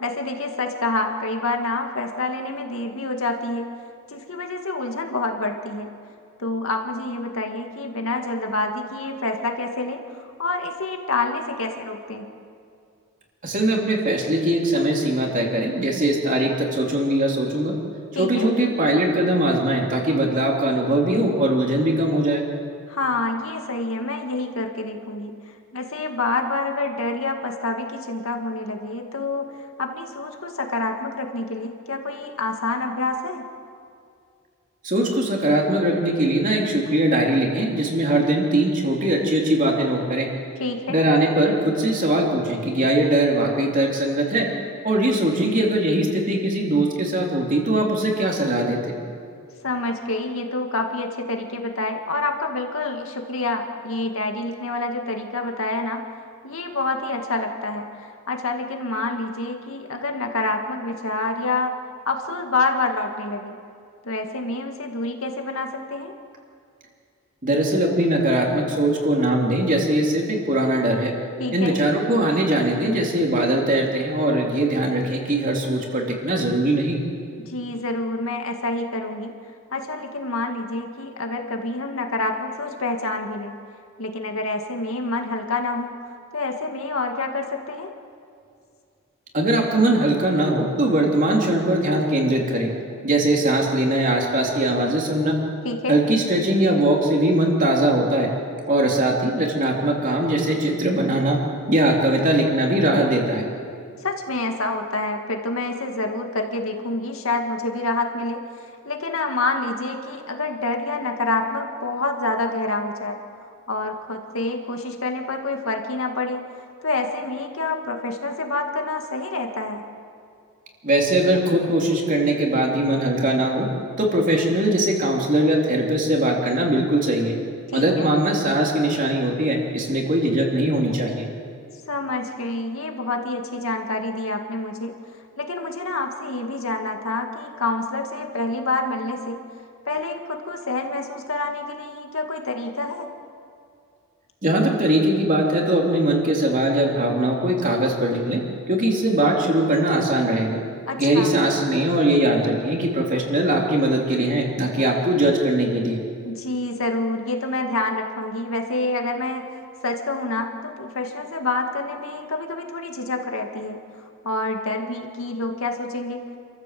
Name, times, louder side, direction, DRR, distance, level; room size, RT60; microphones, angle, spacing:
voice 1, 0.0-3.7 4.1-5.9 6.4-12.3 18.1-18.5 22.9-25.3 25.7-29.5 29.8-33.4 40.6-41.0 49.6-56.0 56.4-61.7 62.1-63.6 64.0-66.1 71.4-71.8 77.5-79.3 79.7-83.5 84.0-86.0 86.3-87.9 95.6-96.0 104.0-108.4 108.8-113.2 113.7-116.4 116.8-119.8 127.7-128.1 131.9-134.9 135.4-139.4 139.9-143.1 150.9-151.4 156.2-159.4 159.8-163.8 164.2-166.3, left 2 dB, 80° left, 3 dB, 2.1 m, -27 dB
voice 2, 13.4-17.7 18.2-22.4 34.8-40.3 40.9-44.5 44.8-48.9 67.4-71.1 71.5-77.0 89.3-92.7 93.0-95.4 95.9-98.3 98.7-101.4 101.7-103.5 120.8-123.7 124.0-127.4 127.7-131.3 144.4-148.4 148.7-150.6 151.0-156.0, right 1 dB, 40° right, 0 dB, 3.3 m, -21 dB
27.5 x 14.0 x 7.7 m, 2.3 s
head